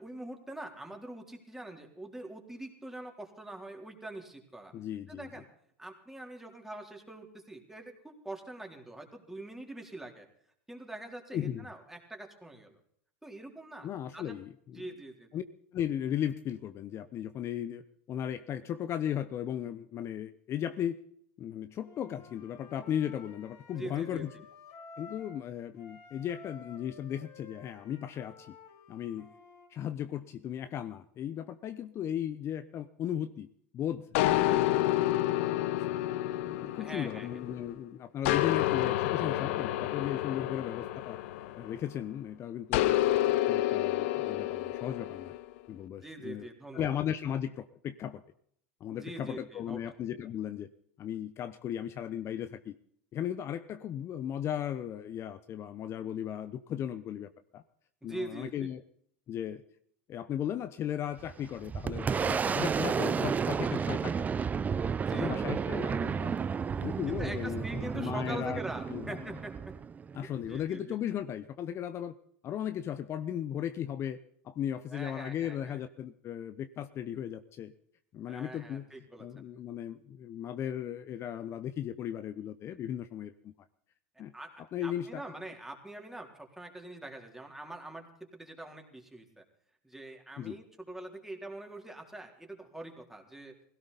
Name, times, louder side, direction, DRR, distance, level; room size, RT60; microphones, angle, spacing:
voice 1, 0.0-4.7 5.1-5.4 5.8-10.3 10.7-12.8 13.2-14.3 14.7-15.3 23.8-24.3 34.2-34.8 36.8-37.3 46.0-47.0 48.9-49.9 58.0-58.7 65.0-65.4 67.1-69.7 70.1-71.0 74.9-75.8 78.3-79.3 84.3-89.4 89.8-93.5, right 1 dB, 5° right, 2 dB, 3.5 m, -44 dB
voice 2, 4.7-5.3 11.3-11.7 13.8-14.9 15.3-15.4 15.7-21.0 21.4-24.3 25.0-28.5 28.9-29.3 29.7-33.5 33.7-34.8 35.7-36.0 36.5-41.2 41.5-45.3 45.7-46.5 46.7-48.2 48.8-50.7 51.0-52.7 53.1-57.6 58.0-58.8 59.3-59.6 60.1-64.3 65.1-66.5 66.8-68.6 68.9-69.3 70.1-72.1 72.4-74.2 74.4-77.7 78.1-78.9 79.2-83.5 84.2-84.3 84.7-85.2 90.4-90.6, left 10 dB, 40° left, 11 dB, 0.9 m, -36 dB
Wind instrument woodwind instrument, 21.8-25.5 25.7-29.7, left 5 dB, 55° left, 3.9 m, -52 dB
Piano Keys Smashed Down, 34.1-37.7 38.2-42.0 42.7-45.4, left 14 dB, 70° left, 0.9 m, -29 dB
Boom, 61.2-70.6, right 6 dB, 20° right, 0.7 m, -32 dB
20.5 x 17.0 x 4.1 m, 0.66 s
hypercardioid pair, 105°, 7 cm